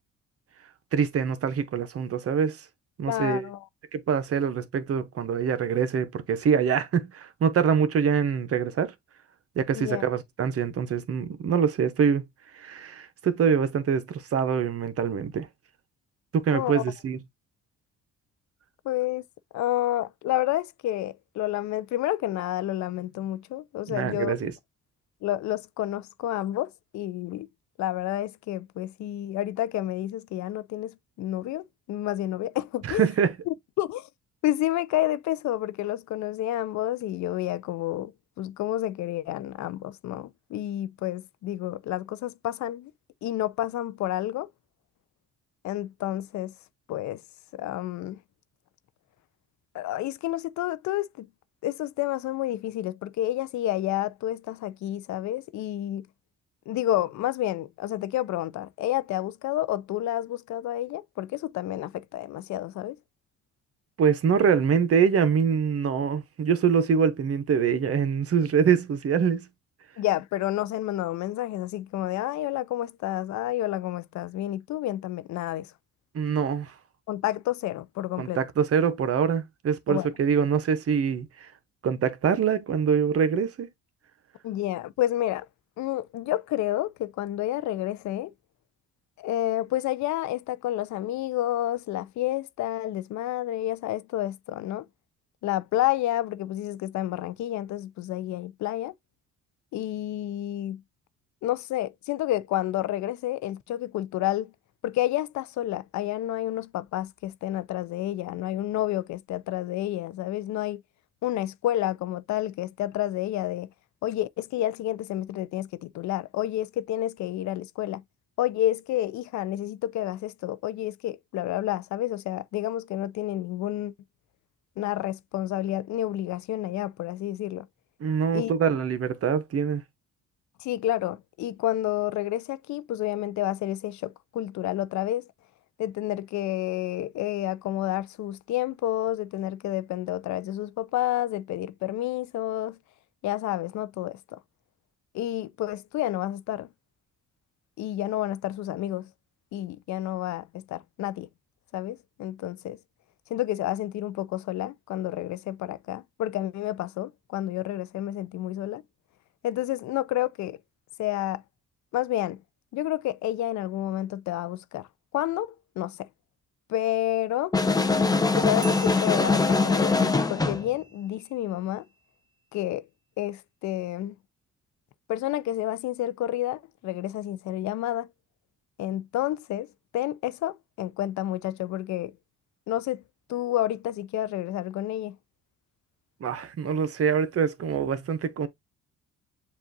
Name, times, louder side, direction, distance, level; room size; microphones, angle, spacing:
voice 1, 0.9-2.6 3.0-3.4 3.9-8.9 9.6-12.2 12.5-15.5 16.3-17.2 23.9-24.5 32.8-33.3 64.0-69.5 76.1-76.7 78.2-81.5 81.8-83.7 128.0-129.8 186.2-188.5, right 7 dB, 50° right, 0.8 m, -24 dB
voice 2, 3.1-3.6 9.8-10.0 16.5-16.8 18.9-19.2 19.5-24.3 25.2-27.5 27.8-33.0 33.5-34.1 34.4-38.1 38.4-42.9 43.2-44.5 45.6-46.5 46.9-47.2 47.5-48.2 49.7-51.3 51.6-56.0 56.7-63.0 70.0-75.7 77.1-78.4 79.9-80.1 84.4-85.5 85.8-88.3 89.2-94.9 95.4-98.9 99.7-100.8 101.4-104.5 104.8-110.8 111.2-113.7 114.0-118.0 118.4-123.9 124.8-127.7 128.3-128.5 130.6-135.2 135.8-142.8 143.2-144.4 145.1-146.7 147.8-149.1 149.5-151.3 151.7-152.8 153.3-158.8 159.4-160.6 161.0-161.4 161.9-162.4 162.7-164.9 165.1-166.1 166.7-167.5 168.3-171.9 172.5-172.9 173.2-174.1 175.1-178.1 178.8-179.7 179.9-182.1 182.7-183.0 183.3-185.2, left 14 dB, 70° left, 0.5 m, -29 dB
sound 1, 167.5-170.7, left 3 dB, 15° left, 0.5 m, -23 dB
sound 2, 168.6-171.7, right 3 dB, 15° right, 1.4 m, -45 dB
7.2 x 2.4 x 2.6 m
cardioid pair, 90°, 30 cm